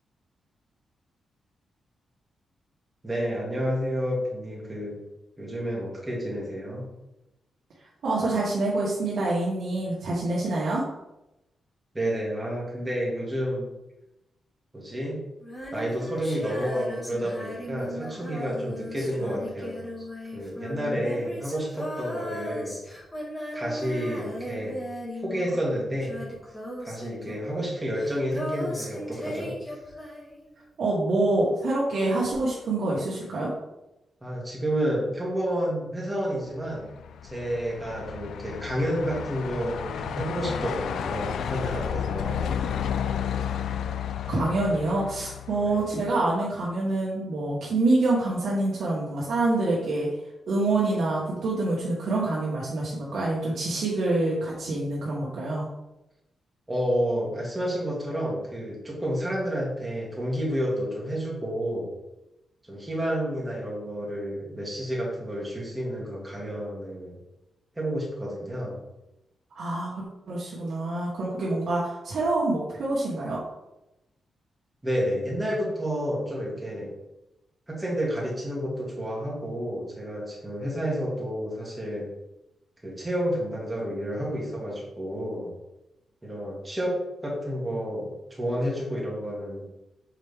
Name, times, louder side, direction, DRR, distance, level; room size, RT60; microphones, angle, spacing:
voice 1, 3.0-5.0 5.4-6.8 11.9-13.7 14.7-15.2 15.7-19.9 20.3-22.8 23.5-24.8 25.1-26.2 26.8-29.5 34.2-36.9 37.2-42.5 45.7-45.8 56.7-61.9 62.7-67.1 67.8-68.8 74.8-76.9 77.7-82.1 82.8-85.5 86.2-89.6, equal, 15° right, -4 dB, 2.4 m, -30 dB
voice 2, 8.0-10.8 30.8-33.5 44.3-50.1 50.5-55.7 69.5-73.4, right 2 dB, 70° right, -6 dB, 1.5 m, -26 dB
Female singing, 15.4-30.8 32.3-32.4, equal, 15° left, 1.7 m, -37 dB
Truck, 36.7-46.1, left 8 dB, 85° left, 0.3 m, -32 dB
6.4 x 4.5 x 3.6 m, 0.94 s
cardioid pair, 110°, 0 cm